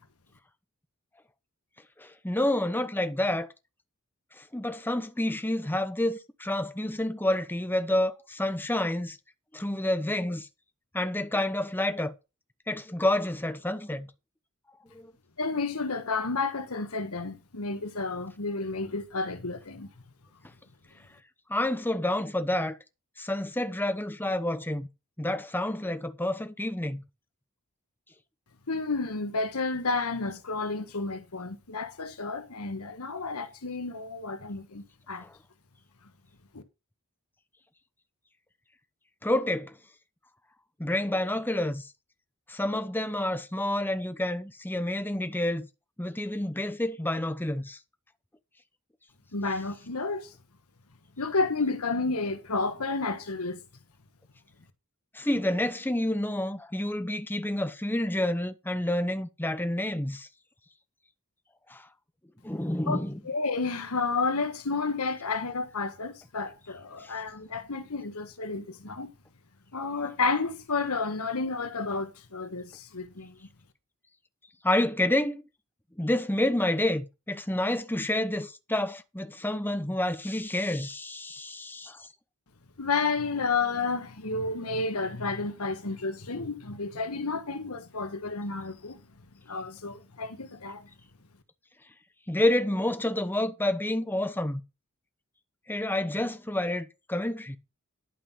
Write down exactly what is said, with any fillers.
No, not like that. But some species have this translucent quality where the sun shines through their wings and they kind of light up. It's gorgeous at sunset. Then we should uh, come back at sunset then. Make this a, we will make this a regular thing. I'm so down for that. Sunset dragonfly watching. That sounds like a perfect evening. Hmm, better than uh, scrolling through my phone. That's for sure. And uh, now I actually know what I'm looking at. Pro tip, bring binoculars. Some of them are small and you can see amazing details with even basic binoculars. Binoculars? Look at me becoming a proper naturalist. See, the next thing you know, you will be keeping a field journal and learning Latin names. Okay, uh, let's not get ahead of ourselves, but uh, I am definitely interested in this now. Uh, thanks for uh, nerding out about uh, this with me. Are you kidding? This made my day. It's nice to share this stuff with someone who actually cares. Well, uh, you made uh, dragonflies interesting, which I did not think was possible an hour ago. Uh, so, thank you for that. They did most of the work by being awesome. I just provided commentary.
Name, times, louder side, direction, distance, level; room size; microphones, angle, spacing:
voice 1, 2.0-3.5 4.4-9.2 9.5-10.5 10.9-12.1 12.7-14.1 14.9-15.1 21.5-22.8 23.2-24.9 25.2-27.0 35.2-35.3 39.2-39.8 40.8-41.9 42.5-45.7 46.0-47.8 55.1-60.3 61.7-61.9 62.4-63.2 67.0-67.1 74.6-75.4 76.0-82.1 92.3-94.6 95.7-97.6, left 1 dB, 10° left, 0.9 m, -29 dB
voice 2, 15.4-19.9 28.7-35.3 36.5-36.6 49.3-50.3 51.2-53.6 62.9-63.0 63.2-69.1 69.7-73.4 82.8-89.0 89.5-90.9, left 3 dB, 90° left, 1.4 m, -31 dB
11.5 x 5.6 x 5.8 m
head